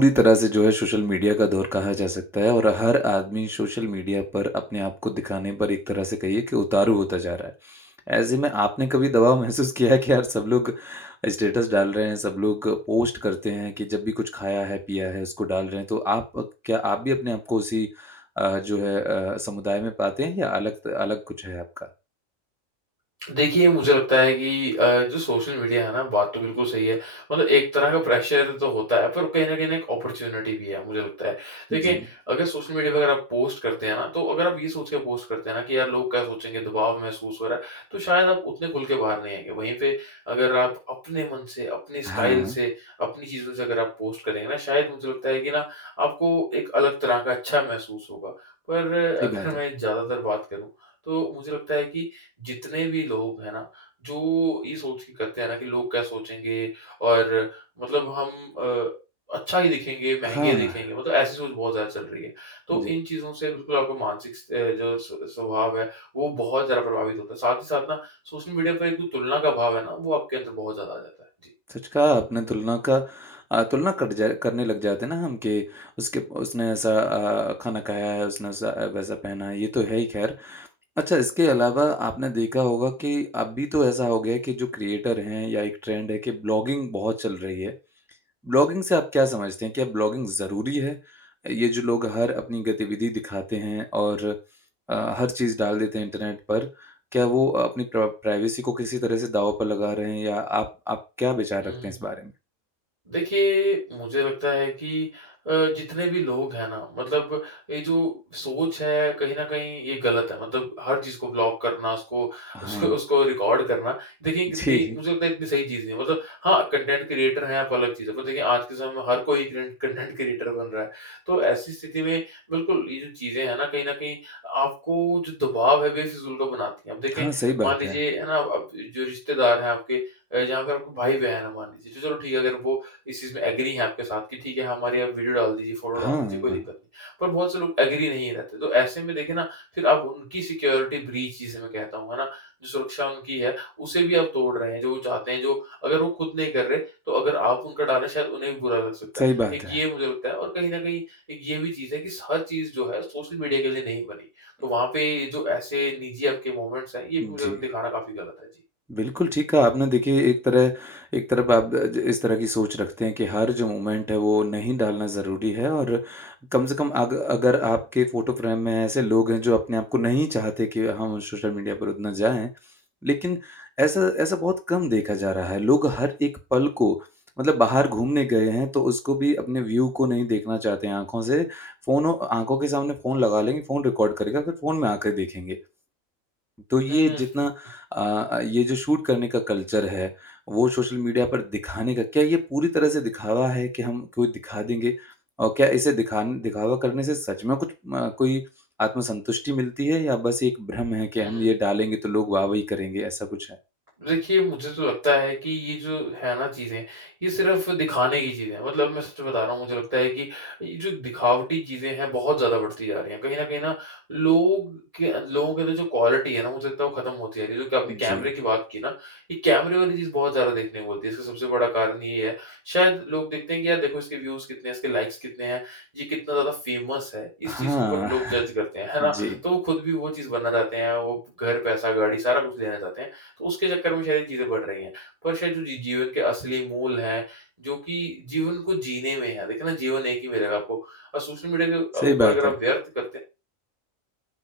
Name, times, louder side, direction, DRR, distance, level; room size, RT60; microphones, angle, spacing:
voice 1, 0.0-21.6 31.7-32.0 42.1-42.5 49.2-49.4 60.3-60.7 62.7-62.9 71.7-80.7 81.0-87.7 88.4-91.0 91.4-94.3 94.9-102.3 112.5-112.9 114.5-115.0 127.1-127.9 135.9-136.6 149.1-149.7 157.2-157.6 158.9-172.5 173.0-177.0 177.4-185.6 186.7-195.1 195.4-197.6 197.8-198.4 198.8-203.2 203.5-203.6 218.1-218.2 227.5-228.4 229.0-229.3 242.0-242.5, left 1 dB, ahead, 3 dB, 1.7 m, -24 dB
voice 2, 23.2-50.7 51.1-58.9 59.3-71.1 101.6-101.9 103.1-130.0 130.3-136.6 136.9-146.8 147.1-148.9 149.7-158.3 186.9-187.2 201.2-201.5 204.0-243.2, equal, 25° right, -5 dB, 4.5 m, -25 dB
7.9 x 6.8 x 6.1 m, 0.28 s
omnidirectional pair, 1.4 m